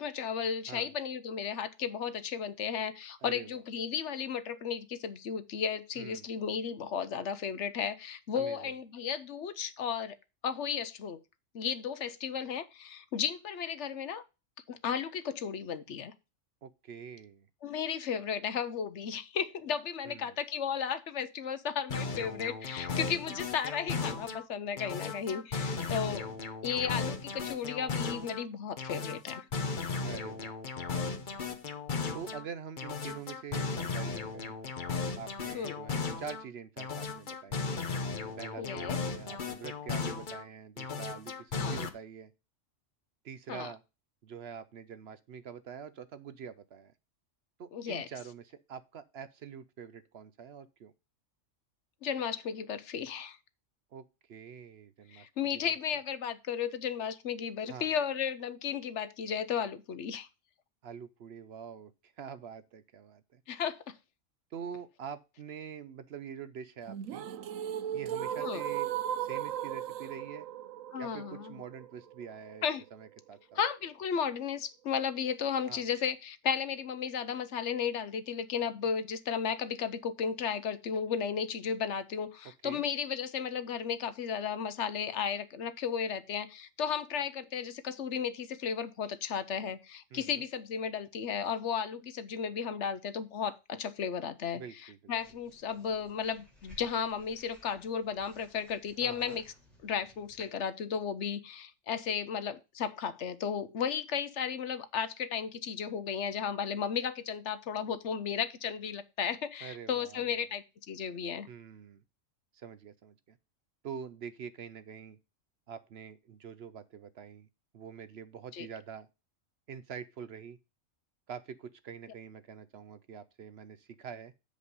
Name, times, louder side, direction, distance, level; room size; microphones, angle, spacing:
voice 1, 0.0-10.1 10.4-11.2 11.5-14.2 14.7-16.1 17.6-26.3 26.6-29.4 35.5-35.7 38.6-39.0 41.6-41.9 43.5-43.7 47.7-48.1 52.0-53.4 55.1-60.3 63.5-63.9 68.4-68.6 70.9-71.6 72.6-72.8 73.5-99.4 99.8-111.5 118.5-118.7, left 7 dB, 65° left, 1.0 m, -34 dB
voice 2, 3.2-3.6 6.0-6.3 8.3-8.7 16.6-17.5 20.1-20.4 30.0-30.6 30.9-31.2 32.1-34.5 35.2-37.7 38.4-42.3 43.2-43.8 44.2-46.9 47.6-50.9 53.9-55.7 57.7-57.9 60.8-63.4 64.5-67.3 67.9-68.9 69.2-70.5 71.0-72.6 72.9-73.6 75.7-75.8 82.6-82.8 90.1-90.4 94.5-95.1 99.0-99.4 109.6-110.4 111.5-112.0 112.5-113.4 113.8-115.2 115.7-117.5 117.7-119.1 119.7-120.6 121.3-124.3, right 7 dB, 60° right, 0.8 m, -45 dB
Ham on acid, 21.9-24.4 24.8-28.4 28.8-32.4 32.8-36.4 36.8-40.4 40.8-41.9, left 4 dB, 40° left, 1.0 m, -36 dB
sound 1, 66.9-72.9, right 10 dB, 85° right, 1.0 m, -37 dB
sound 2, 95.2-100.4, left 1 dB, ahead, 4.2 m, -59 dB
8.2 x 5.1 x 5.3 m
omnidirectional pair, 1.3 m